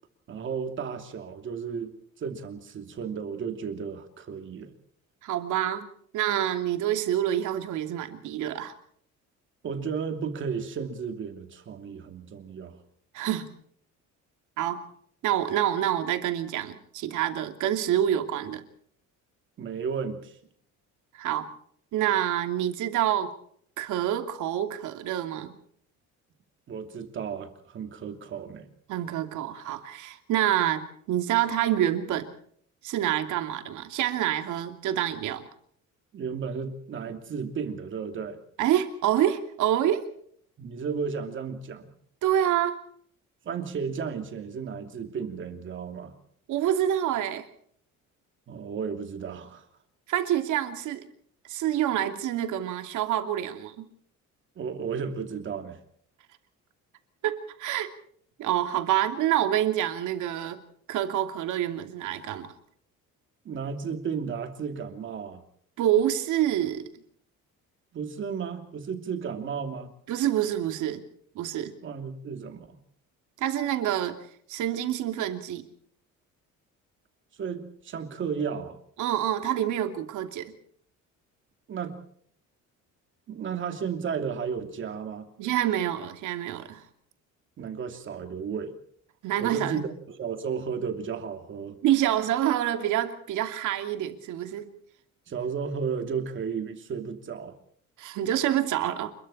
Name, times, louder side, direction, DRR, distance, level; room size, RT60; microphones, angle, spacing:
voice 1, 0.3-4.7 9.6-12.8 19.6-20.4 26.7-28.7 36.1-38.4 40.6-41.9 43.4-46.1 48.5-49.6 54.6-55.8 63.4-65.4 67.9-69.9 71.8-72.8 77.4-78.8 81.7-82.0 83.3-85.3 87.6-88.7 89.4-91.8 95.3-97.5, right 6 dB, 40° right, 6 dB, 2.8 m, -33 dB
voice 2, 5.2-5.8 6.1-8.7 13.1-13.5 14.6-14.9 15.2-18.6 21.1-21.5 21.9-23.3 23.8-25.5 28.9-32.3 32.8-35.4 38.6-40.1 42.2-42.8 46.5-47.5 50.1-51.0 51.5-53.9 57.2-57.9 58.4-60.6 60.9-62.5 65.8-66.8 70.1-71.0 71.3-71.7 73.4-74.2 74.5-75.6 79.0-80.5 85.4-86.8 89.2-89.9 91.8-94.7 98.0-99.1, right 11 dB, 75° right, 7 dB, 2.8 m, -27 dB
28.5 x 22.0 x 4.3 m, 0.62 s
cardioid pair, 175°, 30 cm